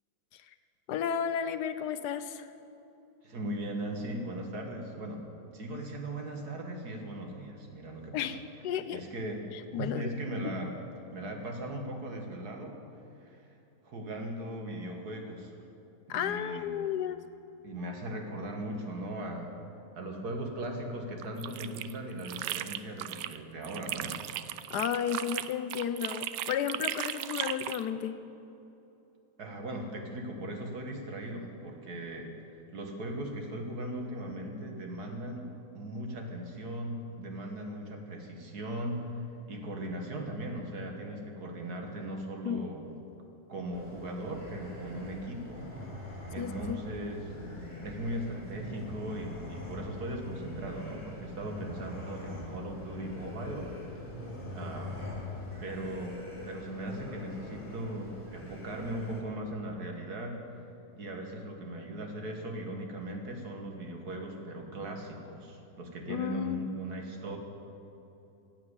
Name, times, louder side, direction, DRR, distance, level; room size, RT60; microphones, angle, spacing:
voice 1, 0.9-2.5 8.1-9.0 9.7-10.1 16.1-17.2 24.7-28.2 42.4-42.7 46.4-46.8 66.1-66.6, left 8 dB, 75° left, 11 dB, 1.2 m, -33 dB
voice 2, 3.2-5.2 5.5-8.3 8.9-9.5 9.8-10.7 11.1-12.8 13.2-13.4 13.8-15.6 16.2-16.7 17.6-19.5 19.9-24.2 29.4-35.5 35.7-42.9 43.5-45.6 46.3-47.3 47.8-53.7 54.5-55.1 55.6-56.2 56.5-60.6 61.0-67.4, right 1 dB, 65° right, 2 dB, 2.1 m, -38 dB
sound 1, 21.2-23.4 23.6-27.8, right 13 dB, 85° right, 1.2 m, -37 dB
sound 2, 43.7-59.2, left 1 dB, 25° left, 2.5 m, -43 dB
15.0 x 8.7 x 8.1 m, 3.0 s
omnidirectional pair, 1.9 m